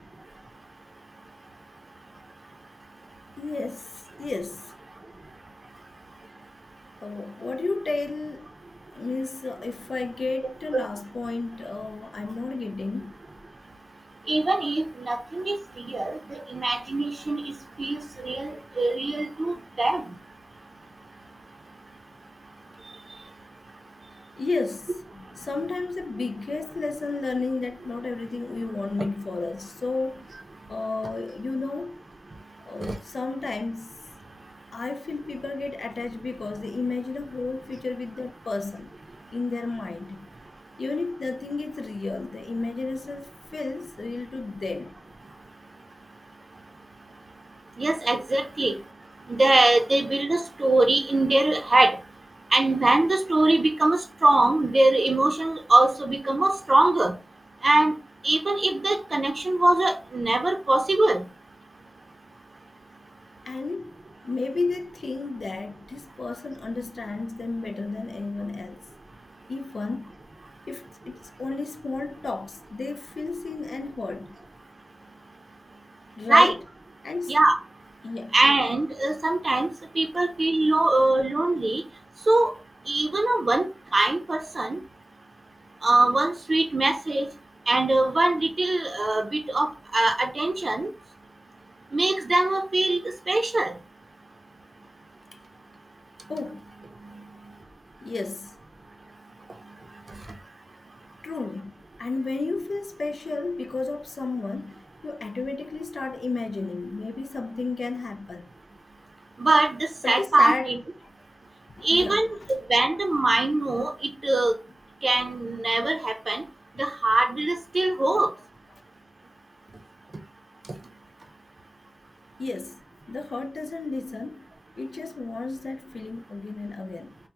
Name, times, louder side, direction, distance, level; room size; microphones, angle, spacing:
voice 1, 3.4-4.7 7.0-8.5 8.9-13.1 24.4-30.3 30.7-32.0 32.7-33.9 34.7-38.9 39.3-40.3 40.8-45.0 63.5-64.0 64.2-68.8 69.5-70.1 70.7-74.4 76.2-76.6 77.0-77.4 78.0-78.3 96.3-96.7 98.0-98.5 101.2-101.7 102.0-108.5 110.0-110.7 111.7-112.5 122.4-122.8 123.1-124.5 124.8-127.2, left 3 dB, 85° left, 0.3 m, -32 dB
voice 2, 14.3-17.5 17.8-20.0 32.8-32.9 47.8-48.8 49.3-52.0 52.5-57.1 57.6-58.0 58.2-61.2 76.3-76.5 77.3-77.6 78.3-79.7 80.0-81.8 82.3-82.5 82.9-83.7 83.9-84.8 85.8-87.3 87.7-90.9 91.9-93.0 93.3-93.7 109.4-110.8 111.8-114.5 115.0-116.4 116.8-118.3, right 2 dB, 60° right, 0.4 m, -22 dB
3.3 x 2.0 x 2.8 m
wide cardioid pair, 50°, 0 cm